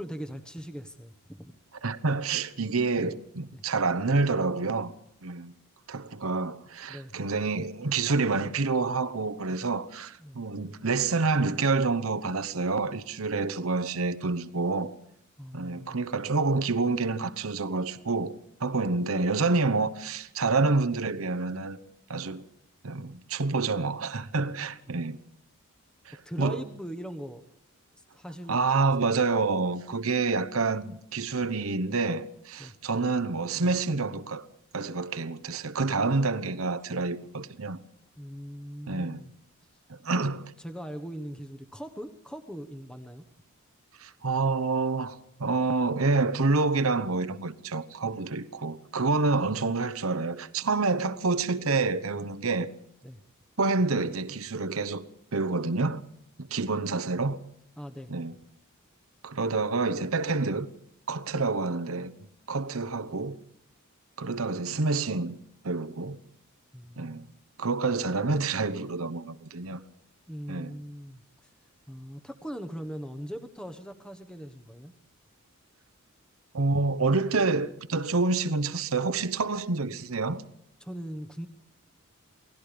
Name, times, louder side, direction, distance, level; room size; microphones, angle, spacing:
voice 1, 0.0-1.6 3.0-3.2 3.5-3.6 6.9-7.1 10.2-10.4 15.4-16.1 24.9-25.2 26.2-27.4 28.1-29.1 32.6-32.7 33.6-33.7 38.2-39.3 40.1-40.3 40.6-43.2 53.0-53.2 57.8-58.1 62.8-62.9 66.7-67.3 70.3-71.2 71.9-74.9 80.8-81.5, equal, 5° left, 1.2 m, -40 dB
voice 2, 1.8-4.9 5.2-5.5 5.9-14.9 15.5-18.3 18.6-21.8 22.1-22.4 22.8-25.2 26.1-26.6 28.5-34.4 34.7-37.8 38.9-39.2 39.9-40.4 44.0-52.7 53.6-56.0 56.4-57.4 58.1-58.3 59.2-60.7 61.1-62.1 62.5-63.4 64.2-65.4 65.6-66.2 67.0-67.3 67.6-69.8 70.5-70.7 76.5-80.4, right 3 dB, 75° right, 1.0 m, -28 dB
29.0 x 18.5 x 5.1 m
head